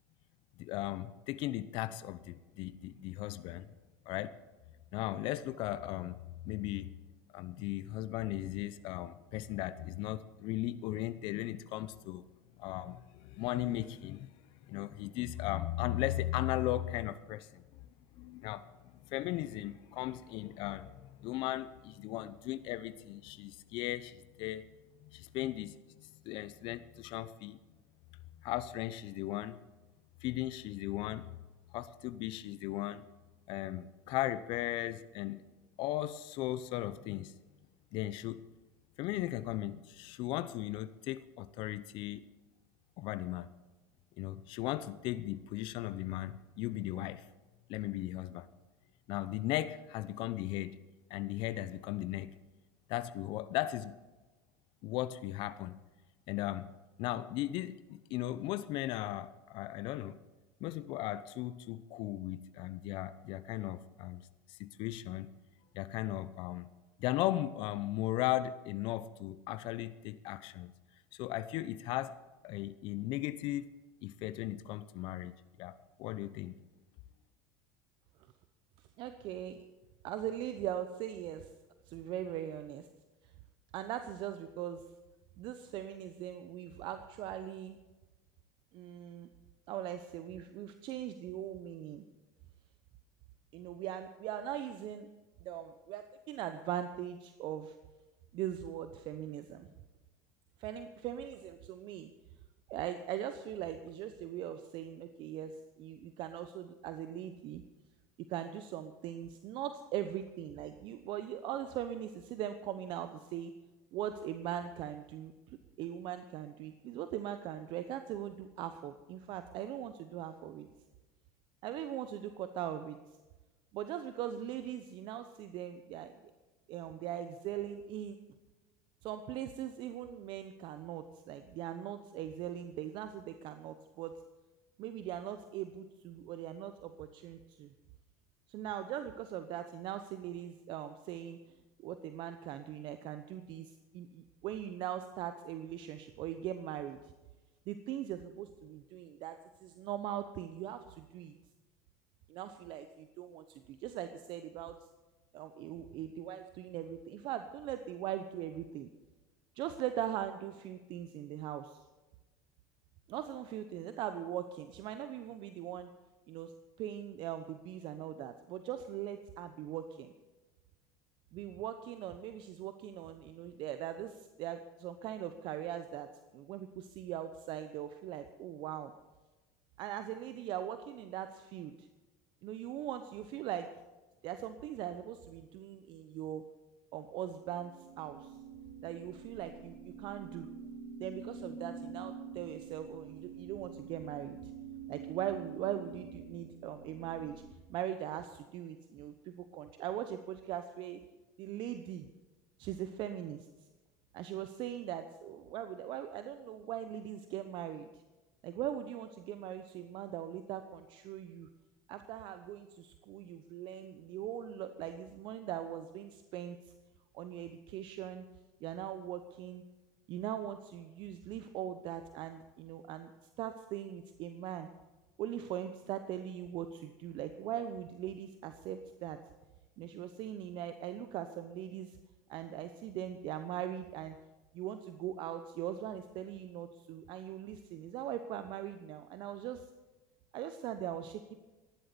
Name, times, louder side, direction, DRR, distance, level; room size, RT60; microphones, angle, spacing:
voice 1, 0.6-3.7 4.1-4.4 4.9-6.9 7.3-12.3 12.6-14.3 14.6-17.6 18.2-24.7 25.0-27.6 28.4-29.6 30.2-31.3 31.7-33.0 33.5-35.4 35.8-37.3 37.9-38.4 39.0-42.2 43.0-43.5 44.2-47.2 47.7-48.5 49.1-50.8 51.1-52.4 52.9-54.0 54.8-55.8 56.3-56.7 57.0-60.2 60.6-65.3 65.7-66.7 67.0-70.7 71.1-72.2 72.4-73.7 74.0-76.5, left 15 dB, 60° left, 14 dB, 0.8 m, -37 dB
voice 2, 79.0-79.6 80.0-81.5 81.9-82.9 83.7-84.9 85.4-87.8 88.7-89.3 89.7-92.0 93.5-95.1 95.4-97.8 98.3-99.7 100.6-102.1 102.7-107.6 108.3-113.5 113.9-120.7 121.6-123.2 123.7-126.2 126.7-128.2 129.0-134.2 134.8-137.7 138.5-141.4 141.8-147.1 147.7-151.4 152.3-154.8 155.3-158.9 159.5-161.8 163.1-165.9 166.3-170.1 171.3-178.9 179.8-181.9 182.4-183.7 184.2-186.4 186.9-188.4 188.8-190.5 191.0-194.5 194.9-197.4 197.7-201.0 201.4-202.1 202.6-203.5 204.1-208.0 208.4-211.5 211.9-216.7 217.1-218.2 218.6-219.6 220.1-223.1 223.4-224.7 225.2-229.2 229.8-232.0 232.3-234.2 234.5-239.7 240.3-241.4, right 11 dB, 60° right, 10 dB, 0.9 m, -40 dB
sound 1, 187.4-197.5, right 7 dB, 15° right, 1.8 m, -47 dB
14.5 x 11.0 x 6.9 m, 1.2 s
supercardioid pair, 95°, 9 cm